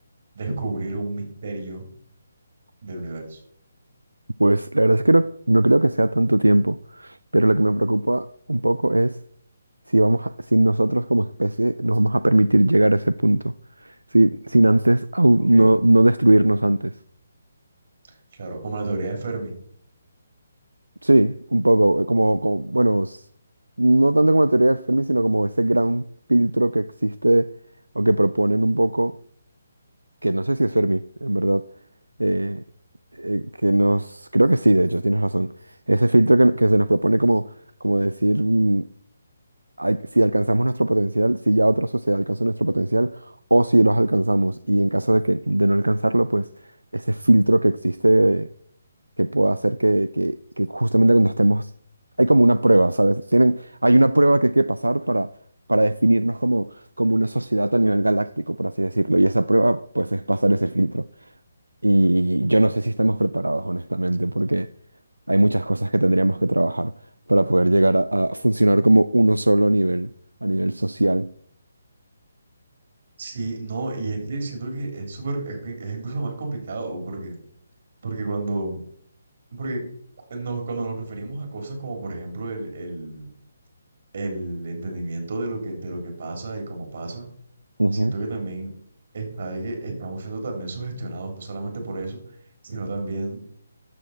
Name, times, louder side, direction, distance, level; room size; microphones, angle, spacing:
voice 1, 0.3-1.9 2.8-3.4 15.5-15.7 18.3-19.5 73.2-77.4 78.0-78.8 79.5-79.8 80.3-83.3 84.1-87.3 87.9-88.7 89.1-92.2 92.6-93.4, right 2 dB, 55° right, 3.4 m, -31 dB
voice 2, 4.4-9.2 9.9-13.5 13.8-16.9 21.0-23.2 23.8-26.0 26.3-27.5 28.0-29.2 30.2-31.6 32.2-32.6 33.1-37.5 37.8-38.9 39.8-46.5 46.9-48.5 49.2-51.7 52.2-55.3 55.7-61.0 61.8-64.7 65.3-66.9 67.3-70.1 70.4-71.3 87.8-88.1, right 1 dB, 90° right, 0.3 m, -19 dB
12.5 x 6.7 x 4.3 m
figure-of-eight pair, 145°, 0 cm